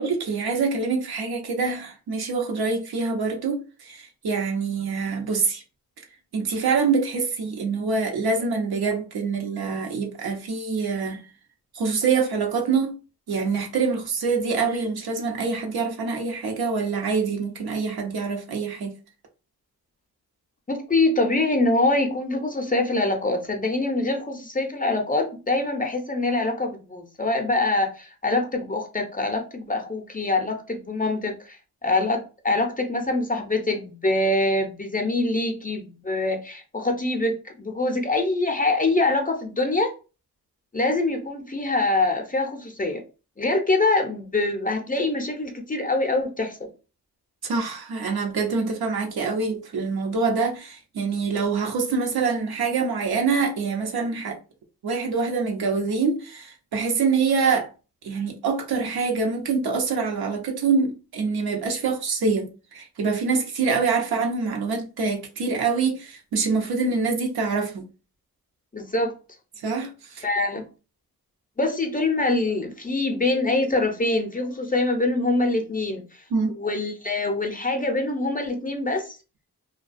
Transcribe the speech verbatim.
باقول لِك إيه، عايزة أكلمِك في حاجة كده ماشي وآخد رأيِك فيها برضه. يعني بُصّي، أنتِ فعلًا بتحسي إن هو لازمًا بجد إن ال يبقى في خصوصية في علاقاتنا؟ يعني نحترم الخصوصية دي أوي ومش لازمًا أي حد يعرف عنها أي حاجة والّا عادي ممكن أي حد يعرف أي حاجة؟ بُصّي، طبيعي إن هو يكون في خصوصية في العلاقات، صدقيني من غير خصوصية في العلاقات دايمًا باحس إن العلاقة بتبوظ، سواء بقى علاقتِك بأختِك، علاقتِك بأخوكِ، علاقتِك بمامتِك، علاق علاقتِك مثلًا بصاحبتِك، ب بزميل ليكِ، ب بخطيبِك، بجوزِك، أي ح أي علاقة في الدنيا لازم يكون فيها فيها خصوصية، غير كده ب هتلاقي مشاكل كتير أوي، أوي بتحصل. صح، أنا بجد متفقة معاكِ أوي في الموضوع ده. يعني لو هاخُص مثلًا حاجة معيّنة، يعني مثلًا ح واحد وواحدة متجوزين، باحس إن هي يعني أكتر حاجة ممكن تأثّر على علاقتهم إن ما يبقاش فيها خصوصية، يبقى في ناس كتير أوي عارفة عنهم معلومات كتير أوي مش المفروض إن الناس دي تعرفها، بالضبط. صح؟ ف بُصّي، طول ما ال في بين أي طرفين في خصوصية ما بينهم هُم الاتنين إمم. وال والحاجة بينهم هُم الاتنين بس،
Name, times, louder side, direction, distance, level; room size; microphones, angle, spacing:
voice 1, 0.0-5.6 6.3-11.2 11.7-13.0 13.3-18.9 47.4-54.4 54.8-57.7 58.0-67.9 69.6-70.2 76.3-76.5, right 4 dB, 70° right, 0.7 m, -25 dB
voice 2, 20.7-39.9 40.7-43.0 43.4-46.7 68.7-69.1 70.2-70.7 71.6-79.2, left 2 dB, 20° left, 0.5 m, -24 dB
2.3 x 2.2 x 2.5 m
cardioid pair, 60°, 39 cm